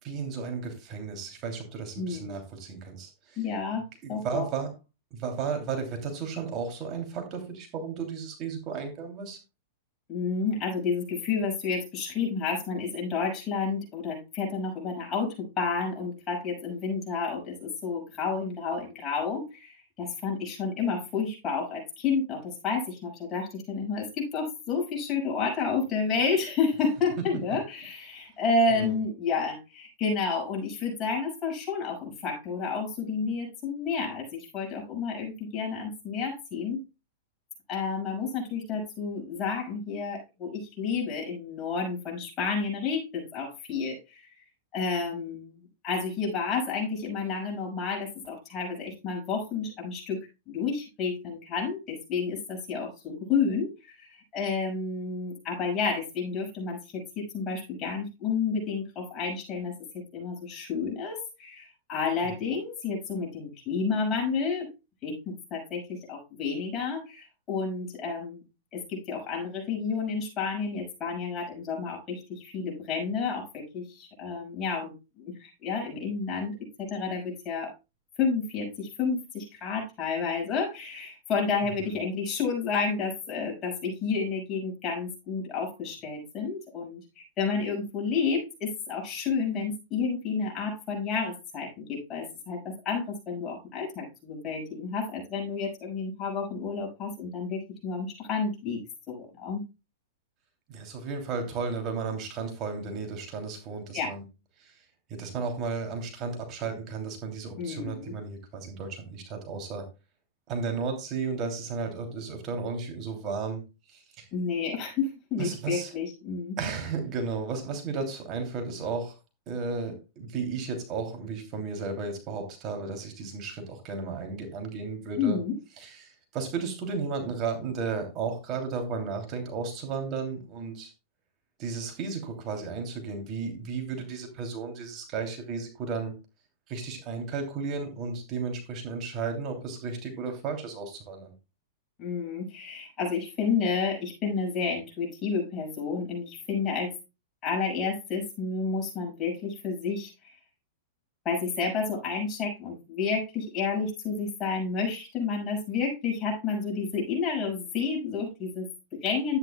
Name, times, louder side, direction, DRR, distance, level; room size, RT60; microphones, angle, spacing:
voice 1, 0.0-3.5 4.0-4.7 5.1-9.4 28.7-29.0 100.7-104.2 104.6-109.8 110.5-113.6 113.9-114.3 115.4-115.9 116.6-119.2 119.5-125.4 125.8-130.9 131.6-136.1 136.7-141.3, right 5 dB, 40° right, 4 dB, 2.9 m, -34 dB
voice 2, 2.0-2.4 3.4-3.8 4.1-4.5 10.1-36.8 37.7-44.3 44.7-50.2 50.5-64.7 65.0-68.4 68.7-76.5 76.8-77.7 78.2-98.8 99.1-99.6 103.9-104.1 107.6-108.1 114.3-116.6 125.2-125.5 142.0-146.9 147.4-150.1 151.2-159.4, left 5 dB, 30° left, -1 dB, 6.2 m, -30 dB
12.5 x 9.7 x 2.3 m, 0.27 s
hypercardioid pair, 120°, 0 cm